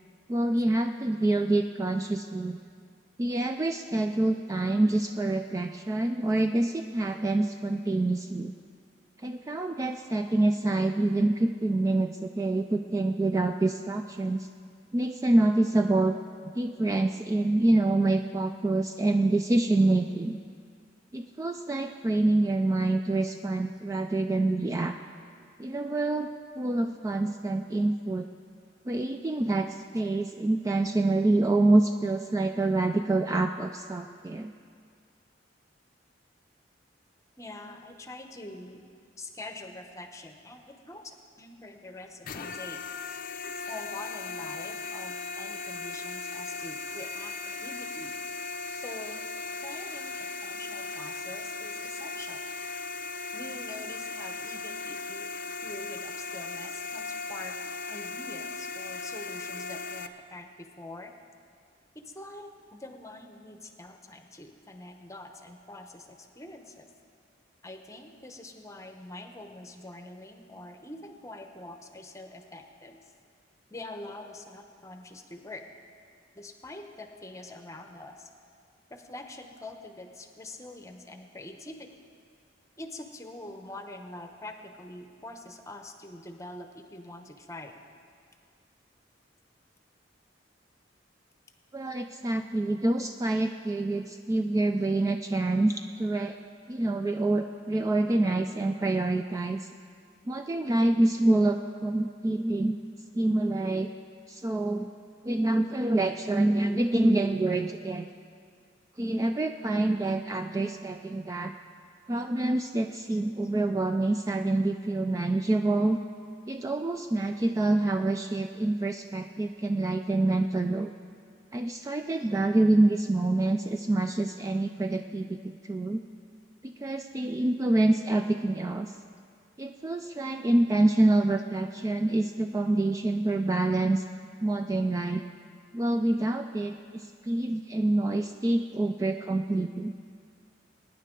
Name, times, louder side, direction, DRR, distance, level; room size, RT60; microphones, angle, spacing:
voice 1, 0.3-2.6 3.2-8.5 9.2-14.5 14.9-16.2 16.5-20.4 21.1-25.0 25.6-28.3 28.9-34.5 91.7-96.4 96.7-99.7 100.3-102.8 103.1-103.9 104.3-104.9 105.2-108.1 109.0-111.5 112.1-116.0 116.5-120.9 121.5-125.4 125.6-126.0 126.6-129.0 129.6-134.0 134.4-135.2 135.7-139.9, right 2 dB, 20° right, 6 dB, 0.3 m, -26 dB
voice 2, 37.4-38.8 39.2-42.8 43.7-48.1 48.7-49.2 49.6-52.4 53.3-55.3 55.6-57.5 57.9-61.1 61.9-66.9 67.6-73.0 73.7-75.7 76.3-78.3 78.9-81.9 82.8-87.7 113.1-113.2 122.2-122.3, left 2 dB, 15° left, 5 dB, 0.9 m, -45 dB
sound 1, 42.2-60.1, left 3 dB, 50° left, 0.5 m, -37 dB
22.0 x 10.0 x 3.8 m, 2.2 s
head